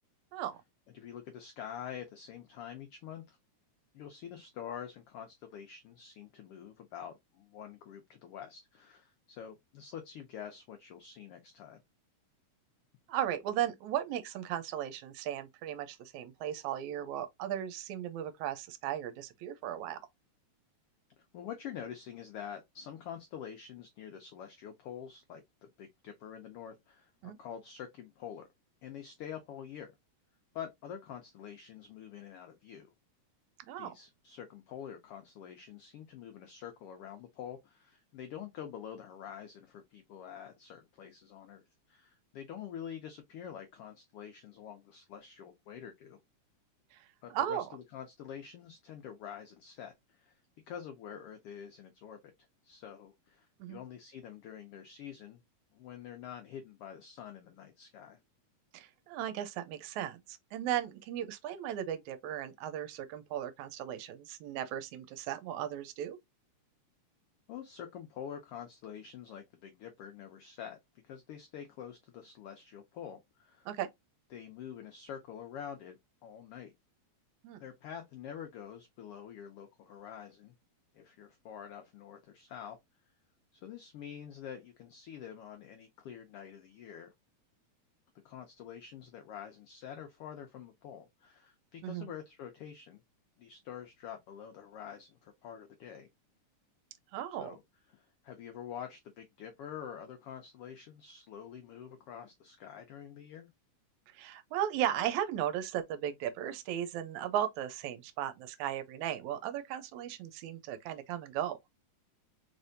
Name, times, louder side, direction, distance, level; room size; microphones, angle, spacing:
voice 1, 0.9-3.4 3.9-11.8 21.3-28.5 28.8-29.9 30.5-32.9 33.8-41.6 41.9-46.2 47.2-50.4 50.7-52.2 52.6-55.4 55.7-58.2 67.5-70.8 71.0-73.7 74.3-76.7 77.6-80.5 80.9-82.8 83.5-87.1 88.2-93.0 93.4-96.1 97.3-97.6 97.9-103.5, left 9 dB, 80° left, 1.3 m, -46 dB
voice 2, 13.1-20.0 27.2-27.4 33.7-33.9 46.9-47.0 47.3-47.7 53.6-53.8 58.7-66.2 73.7-73.9 77.4-77.6 91.8-92.1 97.1-97.5 104.1-111.6, right 11 dB, 80° right, 2.0 m, -36 dB
4.4 x 3.3 x 2.6 m
omnidirectional pair, 3.3 m